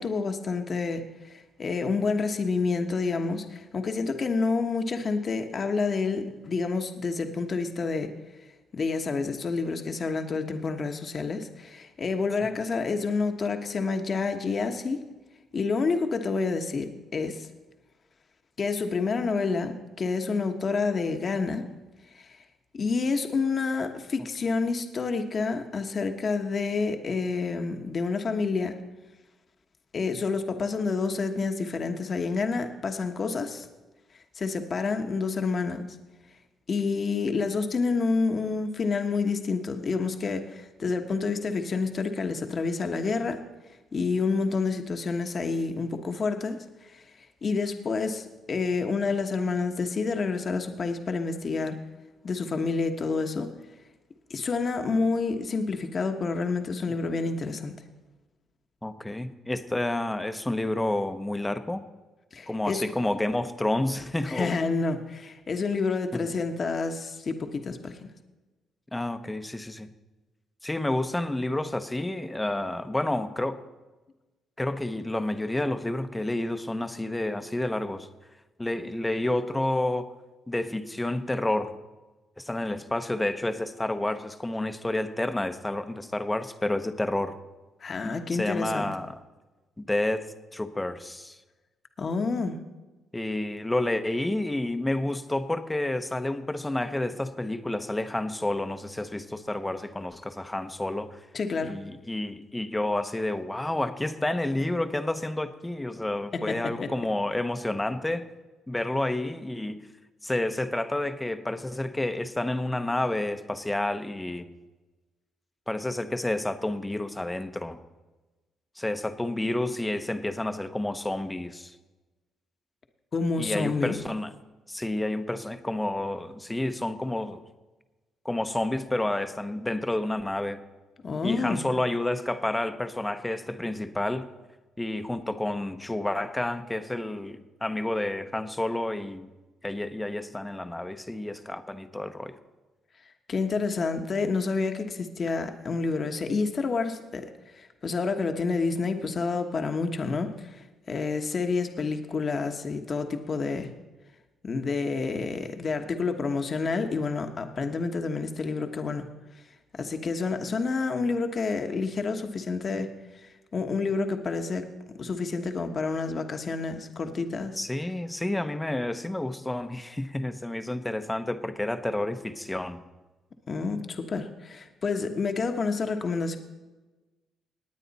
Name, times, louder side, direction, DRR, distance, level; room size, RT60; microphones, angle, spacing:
voice 1, 0.0-8.1 8.7-15.0 15.5-17.5 18.6-21.7 22.1-22.4 22.7-28.8 29.9-33.7 34.3-35.9 36.7-43.4 43.9-47.0 47.4-51.8 52.2-53.5 54.3-57.8 62.3-62.8 64.2-68.1 87.8-88.9 92.0-92.6 101.3-101.7 106.3-106.9 123.1-124.0 131.0-131.6 143.3-153.7 154.4-159.1 159.7-164.7 165.0-167.6 173.5-176.4, left 4 dB, 45° left, 6 dB, 1.1 m, -29 dB
voice 2, 58.8-61.8 62.5-64.5 66.1-66.3 68.9-69.9 70.6-73.6 74.6-78.1 78.6-80.1 80.5-81.8 82.4-87.4 88.0-89.2 89.8-91.4 93.1-101.3 101.6-108.3 108.7-109.9 110.2-114.5 115.7-117.8 118.8-121.7 123.4-124.3 124.7-127.4 128.2-130.6 131.2-134.3 134.8-139.3 139.6-142.3 167.6-172.8 175.1-175.2, left 1 dB, 10° left, 10 dB, 0.8 m, -30 dB
18.5 x 9.2 x 4.2 m, 1.2 s
cardioid pair, 90°, 0 cm